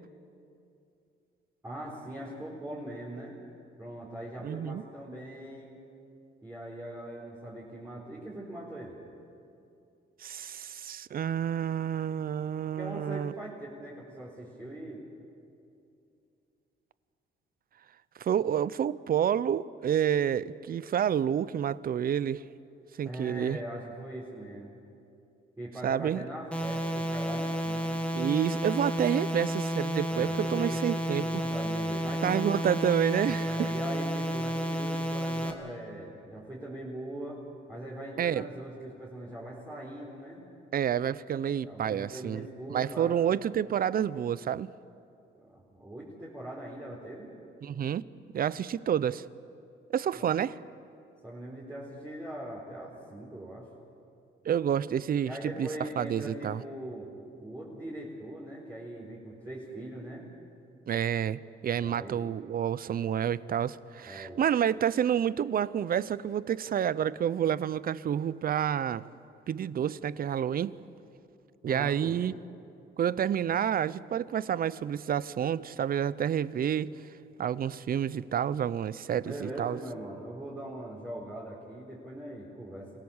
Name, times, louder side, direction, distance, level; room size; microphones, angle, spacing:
voice 1, 1.6-3.3 3.8-5.7 6.4-8.9 12.8-15.0 23.0-24.7 25.6-28.0 30.1-32.4 33.5-37.4 37.7-40.4 41.7-43.2 45.5-47.3 50.2-50.3 51.2-53.7 55.2-57.1 57.4-60.2 61.7-62.2 64.0-64.4 71.7-72.1 79.1-82.9, right 1 dB, 15° right, 4.2 m, -41 dB
voice 2, 4.4-4.8 10.2-13.3 18.2-22.4 23.0-23.6 25.8-26.2 28.1-31.4 32.2-33.7 38.2-38.5 40.7-44.7 47.6-48.0 48.3-49.2 49.9-50.6 54.5-56.6 60.9-69.0 69.5-70.8 71.6-72.3 73.0-76.9 77.4-79.8, right 9 dB, 50° right, 0.6 m, -29 dB
sound 1, 26.5-35.5, equal, 5° left, 2.0 m, -31 dB
26.0 x 17.5 x 7.2 m
cardioid pair, 90°, 20 cm